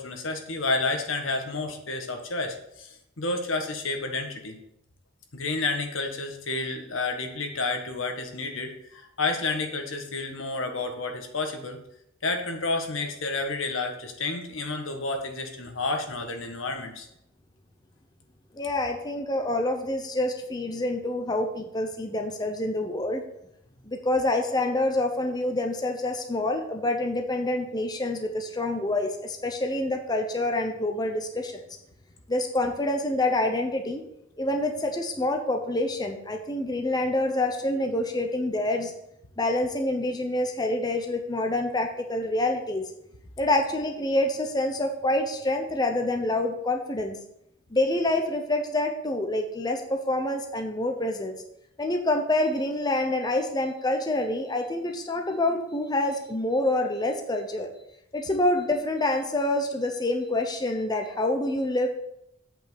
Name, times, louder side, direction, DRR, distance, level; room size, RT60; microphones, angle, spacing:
voice 1, 0.0-4.6 5.3-11.8 12.2-17.1, left 3 dB, 80° left, 4 dB, 1.6 m, -30 dB
voice 2, 18.5-23.2 23.9-31.6 32.3-34.0 34.4-38.9 39.4-42.9 43.4-47.2 47.7-51.3 51.8-57.7 58.1-61.9, left 1 dB, 20° left, 4 dB, 0.8 m, -27 dB
8.2 x 5.9 x 6.9 m, 0.78 s
head